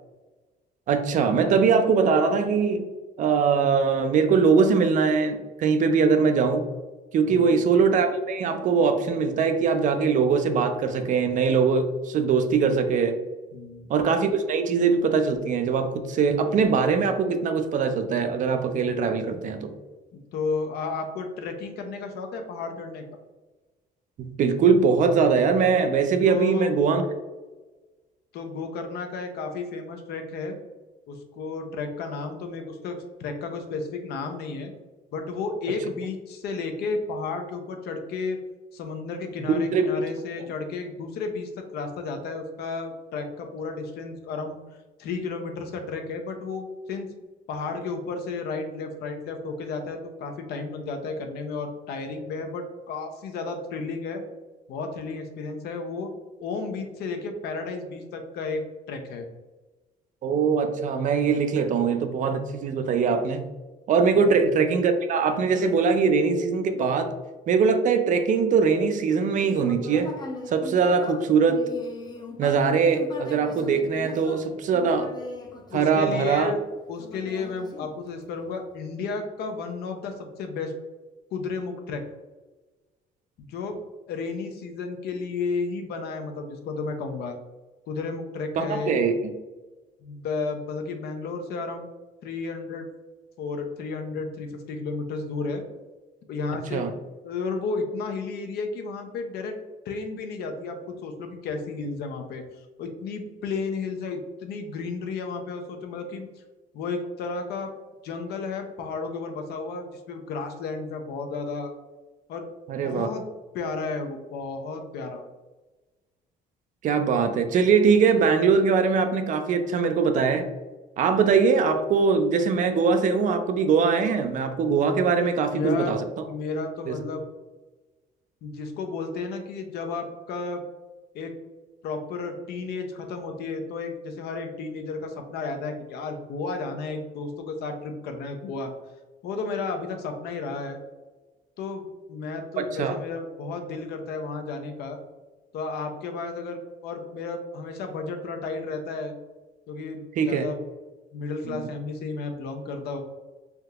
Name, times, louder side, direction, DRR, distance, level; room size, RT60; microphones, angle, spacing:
voice 1, 0.9-2.9 3.2-6.7 7.1-13.2 13.9-19.7 24.2-27.0 39.5-39.9 60.2-63.4 63.9-67.1 67.5-70.1 70.5-71.7 72.4-75.1 75.7-76.5 88.6-89.3 96.7-96.9 112.7-113.1 116.8-120.5 121.0-126.0 126.9-127.0 142.6-143.0 150.2-150.5 151.5-151.6, right 5 dB, 50° right, 8 dB, 0.4 m, -22 dB
voice 2, 7.2-7.6 13.5-13.9 20.1-23.2 26.3-26.7 28.3-30.6 31.1-34.7 35.1-38.4 38.7-44.6 45.0-47.1 47.5-54.2 54.7-56.1 56.4-58.6 58.9-59.3 64.1-64.4 75.7-76.6 76.9-80.7 81.3-82.0 83.4-83.8 84.1-87.4 87.9-89.0 90.0-91.9 92.2-92.9 93.4-95.6 96.3-96.9 97.2-99.5 99.9-102.4 102.8-106.3 106.7-107.7 108.0-111.7 112.3-112.5 112.8-113.2 113.5-115.2 125.4-126.0 126.2-127.2 128.4-130.6 131.1-131.3 131.8-138.7 139.2-140.8 141.6-145.0 145.5-149.1 149.7-150.6 151.1-153.0, left 4 dB, 70° left, 5 dB, 0.6 m, -33 dB
Human voice, 69.0-76.4 77.0-78.4, left 2 dB, 25° left, 0.5 m, -40 dB
3.4 x 2.8 x 2.3 m, 1.2 s
cardioid pair, 110°, 17 cm